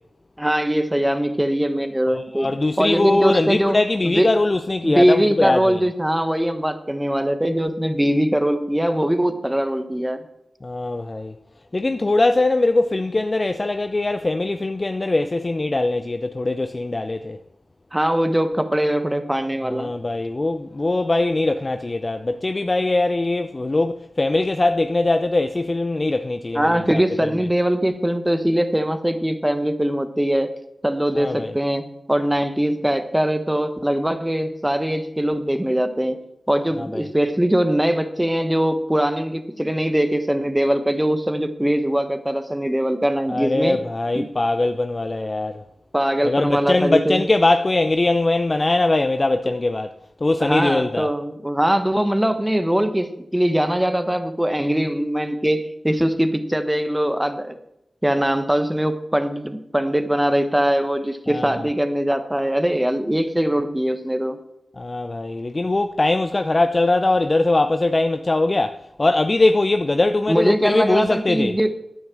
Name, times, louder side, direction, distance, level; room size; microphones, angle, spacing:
voice 1, 0.4-3.8 4.0-4.3 4.8-10.2 17.9-19.9 26.5-30.5 30.8-43.8 44.1-44.3 45.9-47.2 50.4-57.6 58.0-64.4 70.3-71.7, equal, 10° right, 1.2 m, -21 dB
voice 2, 2.1-5.8 10.6-11.3 11.7-17.4 19.7-27.3 31.2-31.5 36.8-37.1 43.3-45.6 46.2-49.9 50.2-51.1 61.3-61.6 64.8-71.6, left 2 dB, 40° left, 0.6 m, -21 dB
9.8 x 8.8 x 7.7 m
cardioid pair, 45°, 0 cm